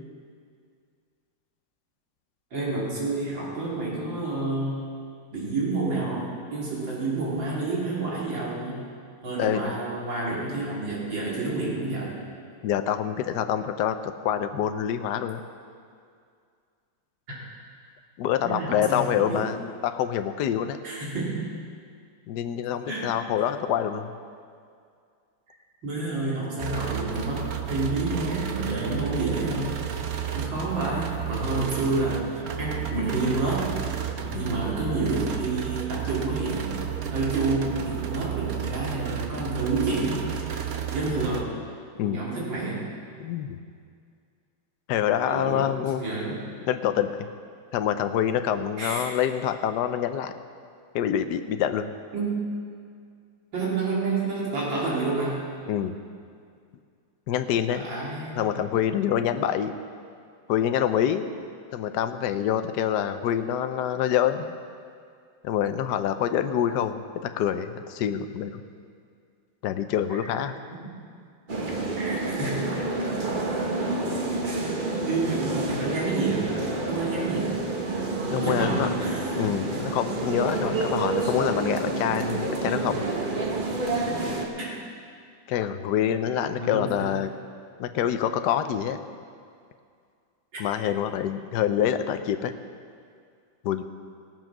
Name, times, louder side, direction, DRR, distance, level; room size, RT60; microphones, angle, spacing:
voice 1, 2.5-4.8 5.3-8.8 9.2-12.2 17.3-17.4 18.4-19.4 20.8-21.4 22.9-23.1 25.8-29.7 30.3-33.7 34.3-36.7 37.1-40.3 40.9-41.5 42.0-42.8 45.3-46.4 48.8-49.1 52.1-52.4 53.5-55.4 57.7-58.4 70.1-70.2 72.0-72.8 74.4-74.7 75.0-76.5 76.9-77.5 78.4-79.3 84.6-84.7 86.6-87.1 90.5-90.6, right 3 dB, 80° right, -6 dB, 3.5 m, -29 dB
voice 2, 12.6-15.4 18.2-20.8 22.3-24.1 34.3-34.6 42.0-42.2 43.2-43.6 44.9-46.0 46.7-47.2 47.7-50.3 50.9-51.9 55.7-55.9 57.3-57.8 58.3-59.7 60.5-61.3 61.7-64.5 65.4-68.6 69.6-70.5 78.3-78.9 79.3-83.1 85.5-87.3 87.8-89.0 90.6-92.5 93.6-93.8, left 10 dB, 70° left, 9 dB, 1.2 m, -26 dB
sound 1, 26.6-41.4, right 8 dB, 60° right, 1.1 m, -32 dB
sound 2, 71.5-84.5, right 2 dB, 35° right, 1.1 m, -28 dB
18.5 x 7.7 x 6.0 m, 2.2 s
omnidirectional pair, 2.0 m